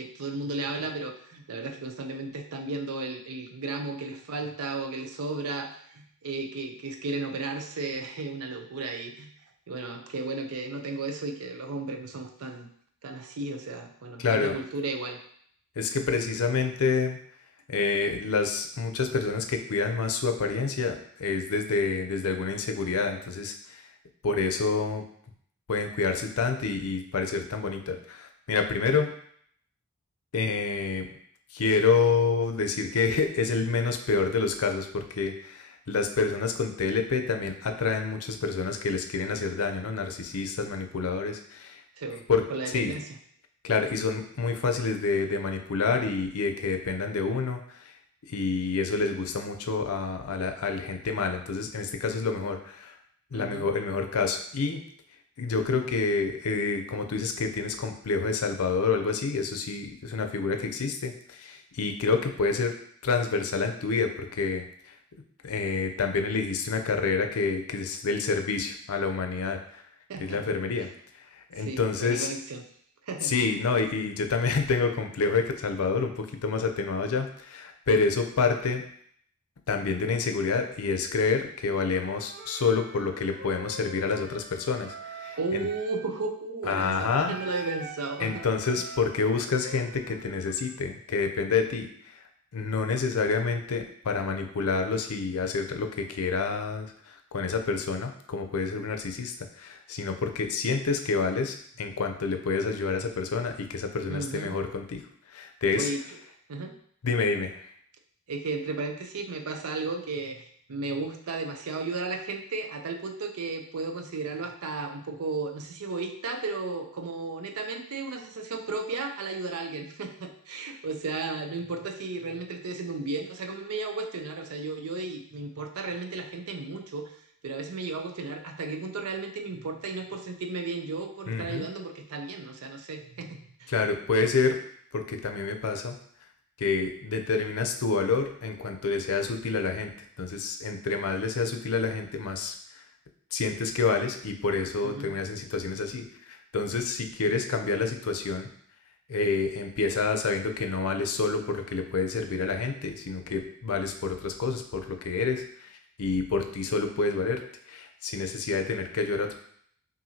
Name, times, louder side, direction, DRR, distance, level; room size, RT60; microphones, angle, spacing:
voice 1, 0.0-9.3 9.7-12.7 13.0-15.2 16.0-16.1 42.0-42.2 42.5-43.1 53.3-53.7 70.1-70.4 71.6-72.6 73.1-73.3 85.4-88.5 88.7-88.8 104.1-104.6 105.8-106.0 106.5-106.8 108.3-127.1 127.4-133.7 144.8-145.1, right 3 dB, 85° right, 6 dB, 0.6 m, -34 dB
voice 2, 14.2-14.5 15.8-17.2 17.7-23.8 24.2-25.0 25.7-29.1 30.3-31.1 31.5-41.8 42.3-42.4 42.7-42.9 43.6-47.6 48.3-53.0 53.3-54.8 55.4-62.7 63.0-64.6 65.4-69.8 70.2-70.9 71.5-72.3 73.2-78.8 79.7-85.7 86.7-87.4 88.2-91.9 92.5-105.0 105.3-105.9 107.0-107.5 131.3-131.7 133.7-134.6 134.9-135.9 136.6-139.9 140.2-142.5 143.3-148.5 149.1-155.7 156.0-157.4 157.7-159.3, left 4 dB, 75° left, 6 dB, 0.5 m, -28 dB
Wind instrument woodwind instrument, 81.9-86.1 86.9-90.8, right 2 dB, 40° right, 0.5 m, -43 dB
5.7 x 2.6 x 2.7 m, 0.63 s
head